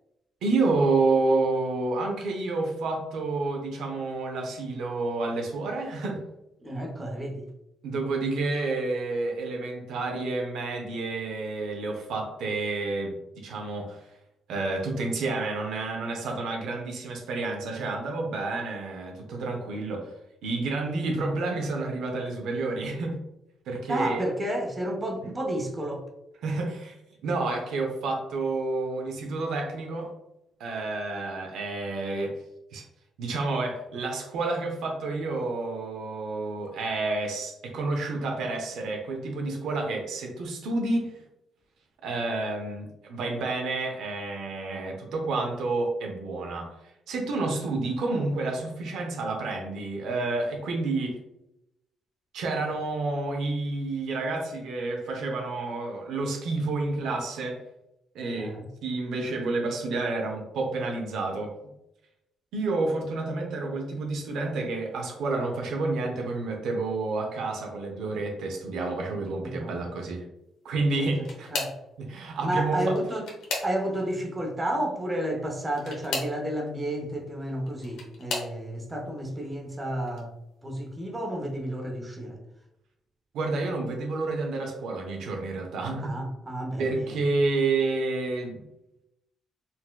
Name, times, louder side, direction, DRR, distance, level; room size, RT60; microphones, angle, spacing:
voice 1, 0.4-6.2 7.8-14.1 14.5-20.1 20.4-23.2 23.7-24.2 26.4-26.9 27.2-30.1 30.6-32.4 32.7-32.8 33.2-41.1 42.0-46.7 47.1-51.2 52.3-57.6 58.1-61.5 62.5-70.2 70.6-71.5 72.0-73.0 83.3-86.2 86.8-88.7, right 3 dB, 80° right, 2 dB, 0.5 m, -29 dB
voice 2, 6.6-7.5 23.9-26.0 58.4-58.7 69.4-69.8 71.0-71.1 71.5-71.7 72.4-73.3 73.6-80.3 80.6-82.4 86.0-87.2, right 1 dB, 25° right, 1 dB, 0.7 m, -31 dB
sound 1, 70.8-71.9 72.8-74.1 75.7-76.4 77.5-78.6 79.3-79.7 80.1-80.2 81.6-81.7, left 3 dB, 75° left, 0.8 m, -35 dB
4.0 x 2.2 x 2.2 m, 0.87 s
cardioid pair, 90°, 0 cm